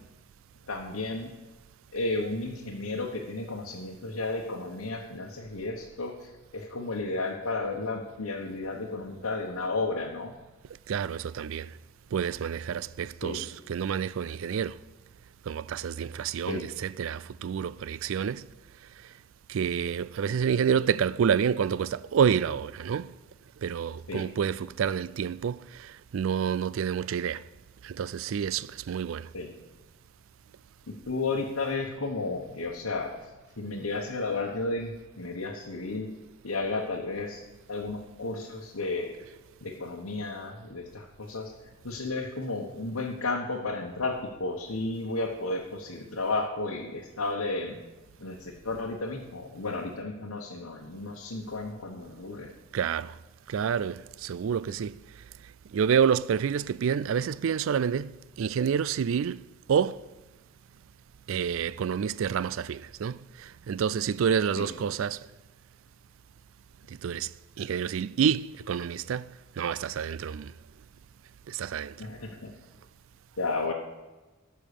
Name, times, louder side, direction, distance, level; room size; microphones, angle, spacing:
voice 1, 0.7-1.3 1.9-10.3 13.2-13.4 16.5-16.6 24.1-24.3 29.3-29.5 31.0-33.1 33.6-36.1 36.4-37.4 37.7-39.1 39.6-47.8 48.2-52.5 64.6-64.7 72.0-72.5 73.4-73.7, left 3 dB, 80° left, 1.2 m, -33 dB
voice 2, 10.9-11.7 12.1-14.8 15.5-18.5 19.5-23.1 23.6-27.4 27.8-29.3 52.7-53.2 53.5-55.0 55.7-60.0 61.3-65.3 66.9-67.3 67.6-70.5 71.5-72.0, right 7 dB, 70° right, 0.3 m, -28 dB
14.0 x 5.6 x 6.7 m
head